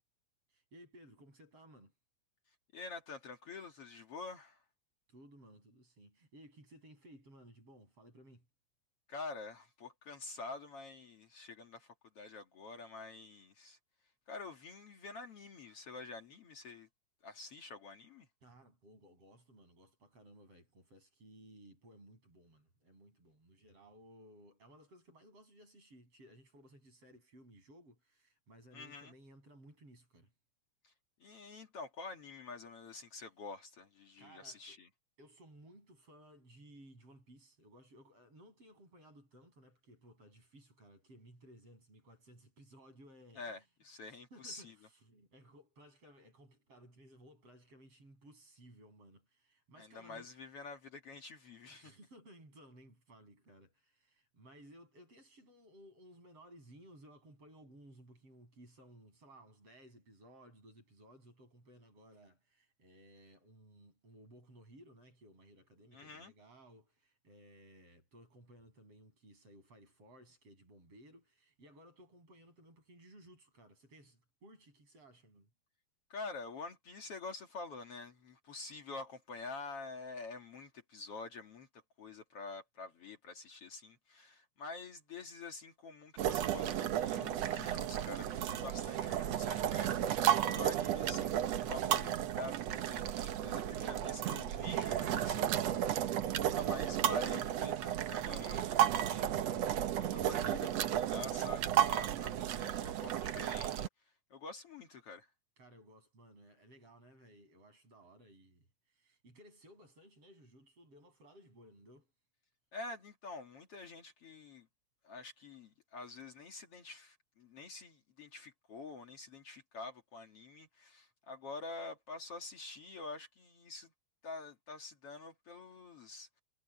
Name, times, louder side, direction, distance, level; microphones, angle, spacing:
voice 1, 0.5-1.9 5.1-8.5 18.4-30.3 34.2-34.8 35.2-43.6 44.1-50.3 51.7-75.5 105.6-112.1, right 1 dB, 50° right, 8.1 m, -59 dB
voice 2, 2.7-4.6 9.1-13.8 14.3-16.9 17.2-18.3 28.7-29.1 30.8-30.9 31.2-34.9 43.4-43.6 43.8-44.7 49.8-52.0 65.9-66.3 76.1-81.7 82.0-95.5 96.0-99.6 100.0-102.3 102.5-103.9 104.3-105.3 112.7-114.7 115.0-123.9 124.2-126.4, left 3 dB, 50° left, 2.8 m, -47 dB
sound 1, 86.2-103.9, right 11 dB, 65° right, 2.1 m, -33 dB
omnidirectional pair, 3.5 m